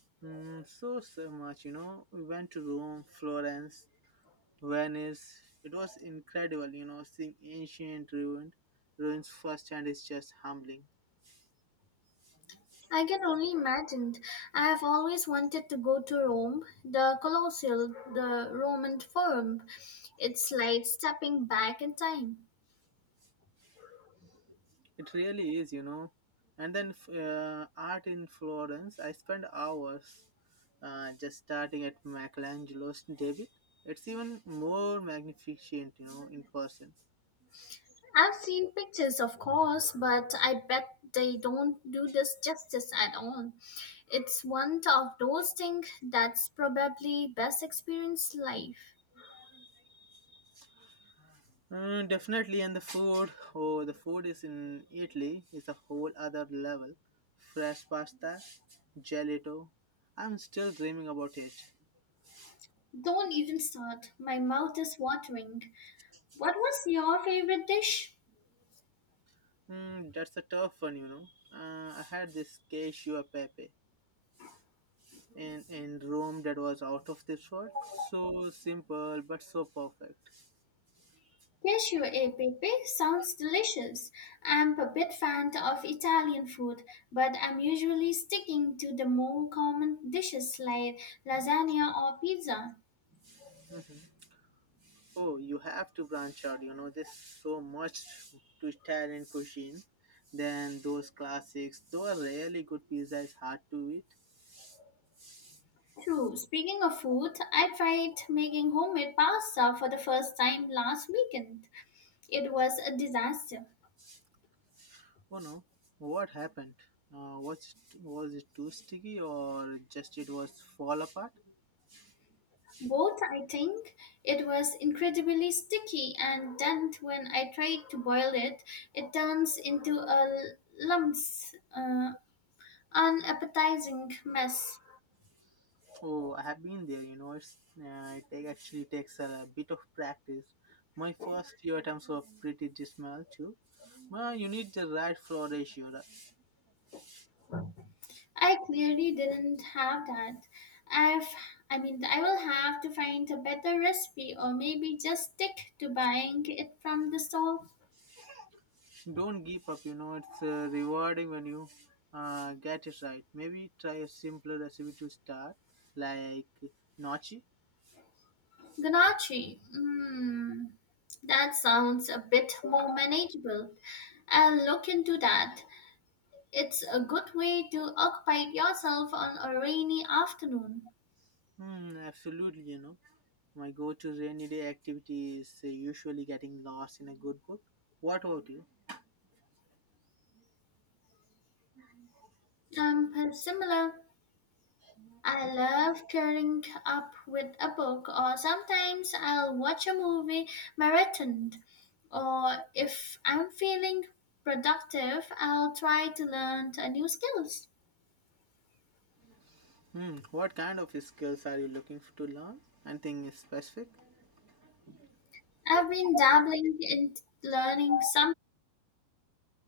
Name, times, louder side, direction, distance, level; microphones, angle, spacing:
voice 1, 0.2-3.8 4.6-8.5 9.0-10.9 11.3-11.4 12.4-12.9 13.2-13.3 14.3-14.4 25.0-26.1 26.6-30.2 30.8-33.5 33.8-36.9 37.6-37.8 49.1-51.4 51.7-57.0 57.4-58.6 58.9-59.7 60.2-61.7 62.3-62.5 64.6-64.7 66.1-66.4 69.7-73.7 75.1-80.4 82.7-82.8 91.3-91.5 93.1-94.3 94.8-99.8 100.1-104.0 104.5-104.8 105.2-105.6 114.0-114.2 114.8-115.6 116.0-116.7 117.1-121.5 121.9-122.1 122.7-122.9 136.0-140.4 141.0-143.5 143.8-146.3 146.9-147.2 148.1-148.2 158.1-158.5 158.8-161.8 162.1-165.5 166.0-166.7 167.0-167.4 172.8-172.9 181.6-183.0 183.5-187.6 188.0-189.0 191.8-192.3 194.8-195.2 209.2-215.1 217.9-218.1, right 2 dB, 20° right, 3.1 m, -38 dB
voice 2, 12.9-22.4 37.5-37.8 38.1-48.9 62.9-65.9 66.4-68.1 74.4-74.5 77.9-78.1 81.6-92.8 93.7-93.8 106.0-111.8 112.3-113.7 122.8-132.2 132.6-135.0 135.9-136.0 141.2-141.3 147.5-157.7 168.6-170.8 171.2-175.9 176.5-180.9 192.7-194.0 195.2-201.6 202.1-204.1 204.5-207.6 215.7-218.3, left 5 dB, 55° left, 7.0 m, -31 dB
omnidirectional pair, 4.9 m